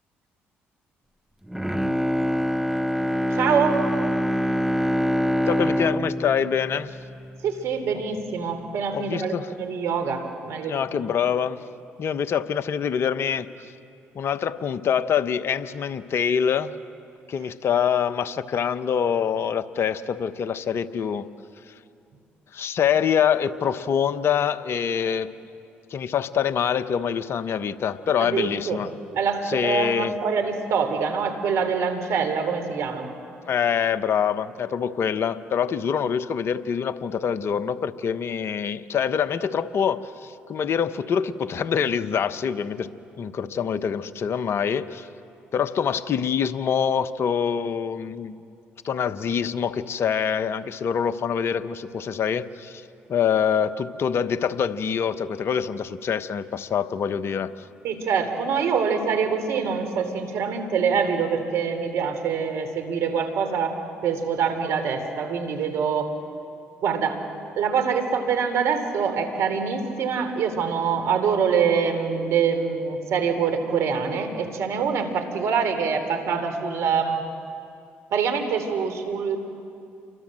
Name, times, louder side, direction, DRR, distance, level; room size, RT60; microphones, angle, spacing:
Bowed string instrument, 1.5-7.7 8.1-8.2, equal, 5° right, 0.8 m, -25 dB
voice 1, 3.3-3.9 7.4-11.1 17.4-17.5 28.2-33.1 57.8-66.1 66.8-67.3 67.6-77.3 78.1-79.4, right 6 dB, 70° right, 7 dB, 3.4 m, -25 dB
voice 2, 5.5-7.0 8.9-9.5 10.7-11.6 12.0-13.5 14.1-16.7 17.3-21.3 22.5-25.3 25.9-28.9 29.5-30.1 33.5-42.9 43.2-45.1 45.5-48.4 48.8-52.8 53.1-57.6, left 7 dB, 55° left, 12 dB, 1.1 m, -25 dB
29.0 x 24.0 x 7.7 m, 2.5 s
hypercardioid pair, 60°, 5 cm